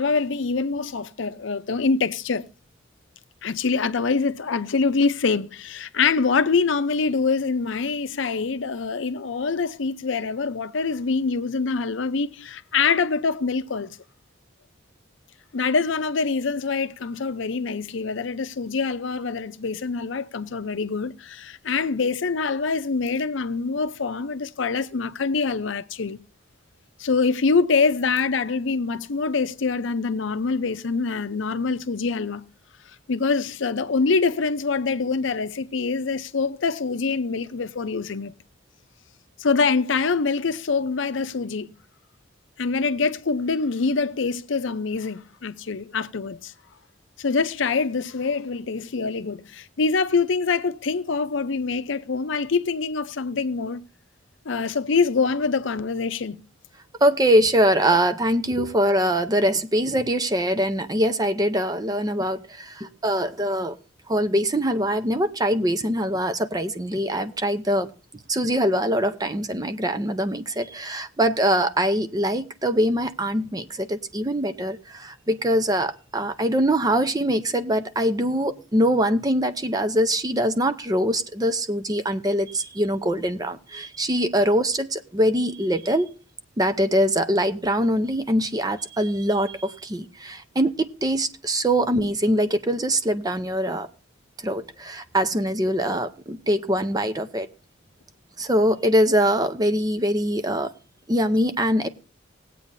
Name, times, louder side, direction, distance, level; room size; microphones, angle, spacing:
voice 1, 0.0-2.5 3.4-14.0 15.5-26.2 27.0-32.5 33.1-38.4 39.4-41.7 42.6-46.5 47.2-53.8 54.5-56.4, left 4 dB, 70° left, 0.6 m, -25 dB
voice 2, 57.0-63.8 64.1-67.9 68.3-86.1 86.6-93.9 94.4-97.5 98.4-100.7 101.1-101.9, equal, 20° right, 0.6 m, -23 dB
19.5 x 8.4 x 2.6 m
head